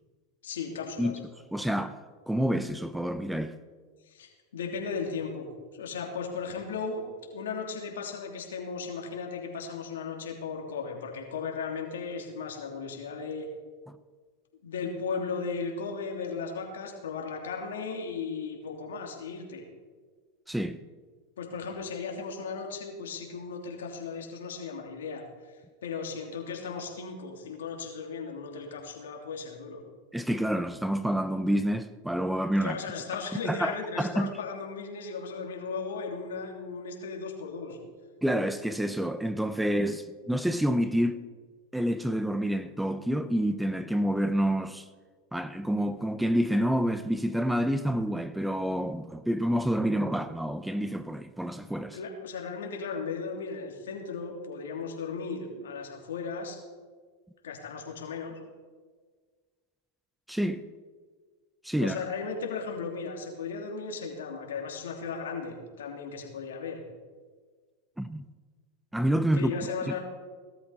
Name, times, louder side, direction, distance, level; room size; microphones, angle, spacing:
voice 1, 0.4-1.2 4.0-13.5 14.6-19.6 21.4-25.5 25.8-29.8 32.6-37.8 51.9-56.6 57.4-58.4 61.8-66.8 69.3-70.0, left 5 dB, 85° left, 2.9 m, -36 dB
voice 2, 1.5-2.0 2.3-3.6 13.9-14.0 20.5-20.8 30.1-32.8 33.4-34.3 38.2-41.2 41.7-44.9 45.3-52.0 60.3-60.6 61.6-62.0 68.0-68.3 68.9-69.5, equal, 5° right, 0.7 m, -28 dB
18.5 x 13.0 x 4.2 m
hypercardioid pair, 105°, 0 cm